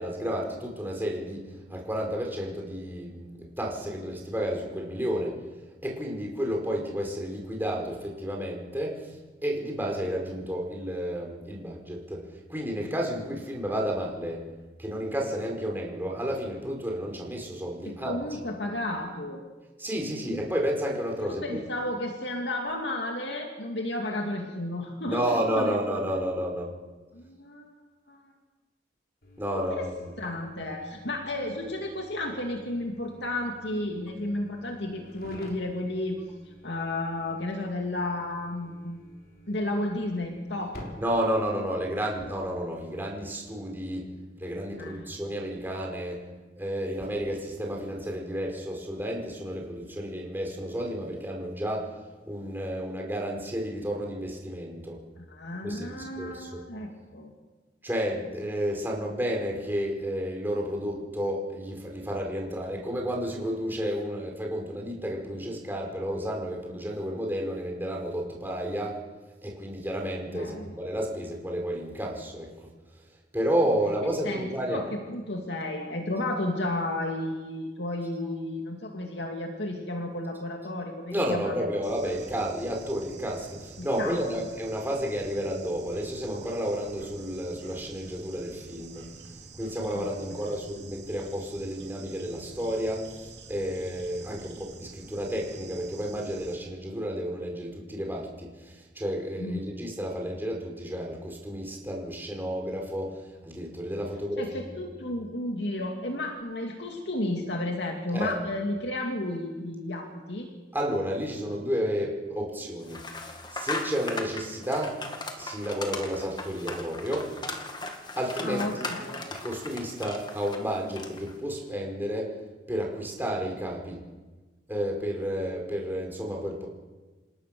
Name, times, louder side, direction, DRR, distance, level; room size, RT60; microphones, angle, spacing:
voice 1, 0.0-5.4 5.8-14.5 14.8-18.1 19.8-21.6 25.1-26.7 29.4-30.1 41.0-44.1 44.4-46.2 46.6-51.9 52.2-55.0 55.6-56.6 57.8-69.0 69.4-72.5 73.3-74.8 81.1-89.0 89.6-104.5 108.1-108.3 110.7-113.0 113.5-115.0 115.4-117.3 118.2-118.9 119.3-122.3 122.7-124.0 124.7-126.7, equal, 10° right, -1 dB, 5.0 m, -31 dB
voice 2, 17.9-19.4 20.3-20.5 21.2-25.8 27.1-27.7 28.1-28.2 29.7-29.9 30.2-36.2 36.6-39.0 39.5-40.8 44.8-45.1 55.2-57.3 70.3-70.7 74.2-81.5 82.0-82.2 83.8-84.2 89.9-90.5 99.4-99.6 104.4-110.5 118.3-119.2, left 1 dB, 75° left, 2 dB, 2.5 m, -33 dB
fridge open and close with hum, 29.2-42.4, equal, 55° left, 3.8 m, -51 dB
Bird / Insect, 81.8-96.6, right 3 dB, 75° right, 3.7 m, -48 dB
sound 1, 112.9-121.3, left 2 dB, 25° left, 2.0 m, -38 dB
28.0 x 17.5 x 6.9 m, 1.3 s
head